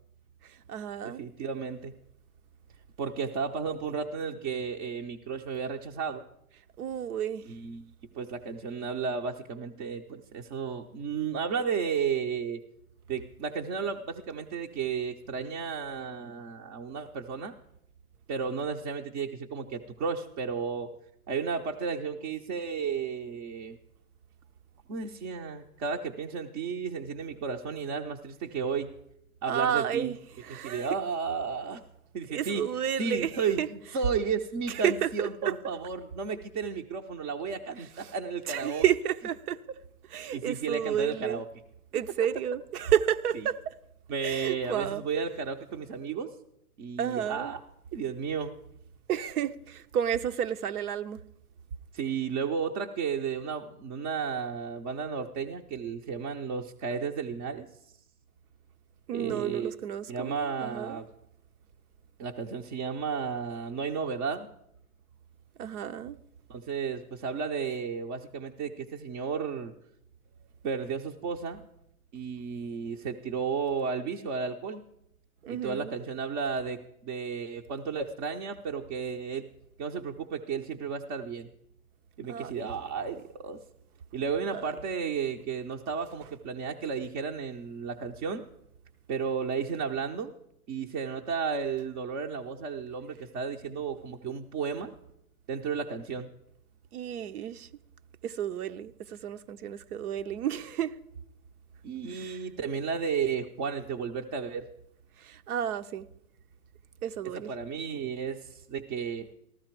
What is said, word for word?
Ajá. definitivamente. Porque estaba pasando por un rato en el que eh, mi crush me había rechazado. Uy. Y, y, pues la canción habla básicamente, pues eso, mm, habla de, de, la canción habla básicamente de que extraña a una persona, pero no necesariamente tiene que ser como que tu crush, pero hay una parte de la canción que dice, ¿cómo decía? Cada que pienso en ti se enciende mi corazón y nada es más triste que hoy hablar de Ay. ti. Y es así de, "Ah". Y dije, Eso sí, sí, duele. soy, soy, es mi canción, por favor, no me quiten el micrófono, la voy a cantar en el karaoke. Y sí, sí, Eso la he cantado en el duele. karaoke, ¿En serio? sí. Me, a veces Wow. voy al karaoke con mis amigos y, Ajá. ah, Dios mío. Con eso se le sale el alma. Sí, luego otra que de una, de una banda norteña que se llaman Los Cadetes de Linares. No, no los Eh, se conozco. Ajá. llama, la canción se llama No hay novedad. Ajá. Entonces, pues habla de básicamente de que este señor perdió a su esposa y se tiró al vicio, al alcohol. Y toda la Ujú. canción habla de, de cuánto la extraña, pero que, él- que no se preocupe, que él siempre va a estar bien. Y me quedé así de, Ay. ay Dios. Y luego hay una parte que no estaba como que planeada que la dijeran en la canción, pero la dicen hablando y se nota el dolor en la voz al hombre que está diciendo como que un poema dentro de la canción. Y eso duele. Esas son las canciones que duelen. Y también la de Juanes, de Volverte a Ver. Ah, sí. Eso Esa duele. para mí es de que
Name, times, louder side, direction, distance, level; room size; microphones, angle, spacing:
voice 1, 0.4-1.2 6.8-7.4 29.5-30.2 30.4-30.9 32.3-33.7 34.7-35.5 38.5-39.8 40.1-41.4 41.9-43.7 44.2-45.0 47.0-47.5 49.1-51.2 59.1-61.0 65.6-66.2 75.4-75.9 82.3-82.5 84.5-84.7 96.9-97.7 98.2-101.0 102.2-102.3 105.2-106.1 107.0-107.5, right 9 dB, 85° right, 0.8 m, -31 dB
voice 2, 1.0-1.9 3.0-6.2 7.5-12.6 13.1-17.5 18.3-20.9 21.3-23.8 24.9-28.9 29.4-30.1 30.5-31.8 32.1-32.6 33.0-38.8 40.3-41.5 44.1-46.3 46.8-47.6 47.9-48.5 51.9-57.7 59.1-59.7 60.1-61.1 62.2-64.5 66.5-69.7 70.6-71.6 72.1-74.9 75.5-79.5 79.8-81.5 82.2-83.6 84.1-88.5 89.1-90.3 90.7-94.9 95.5-96.3 101.8-104.7 107.3-109.3, right 6 dB, 25° right, 0.4 m, -33 dB
14.5 x 12.5 x 4.4 m
hypercardioid pair, 140°, 44 cm